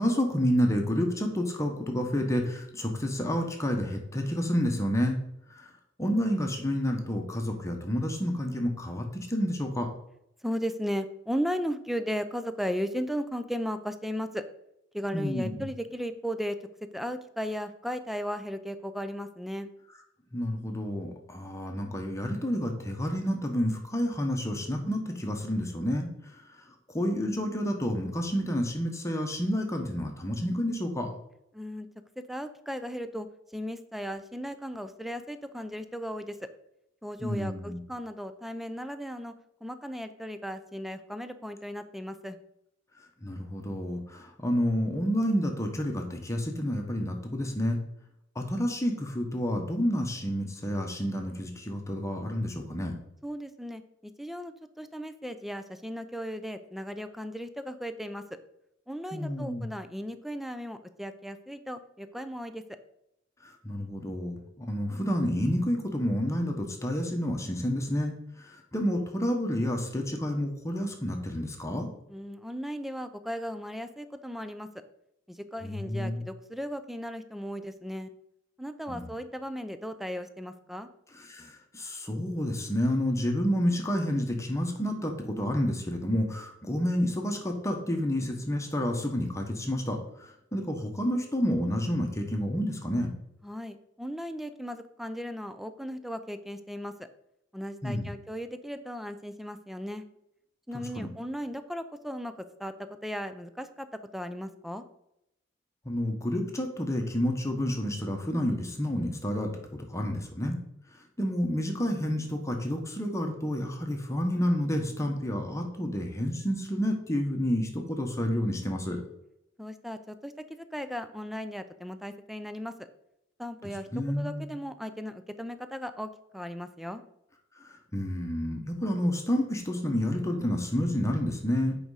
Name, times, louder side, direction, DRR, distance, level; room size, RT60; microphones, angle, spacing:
voice 1, 0.0-5.2 5.6-5.7 6.0-9.9 15.1-15.6 20.3-26.4 26.9-31.2 37.2-37.8 43.2-47.8 48.3-52.9 59.1-59.7 63.4-71.9 75.6-76.2 78.9-79.1 81.2-93.1 97.8-98.1 100.7-101.1 105.8-109.5 109.9-110.6 111.2-119.0 123.9-124.5 127.6-131.8, equal, 15° left, 2 dB, 1.0 m, -29 dB
voice 2, 10.4-14.4 14.9-16.6 16.9-19.7 31.5-31.9 32.2-33.3 33.5-36.4 37.0-39.3 39.6-42.4 53.2-58.2 58.9-62.8 72.1-74.7 75.3-78.1 78.6-80.9 93.4-97.1 97.5-100.0 100.7-102.7 103.0-103.9 104.1-104.8 119.6-122.9 123.4-123.9 124.2-127.0, equal, ahead, 10 dB, 0.5 m, -36 dB
7.8 x 5.0 x 4.8 m, 0.80 s
head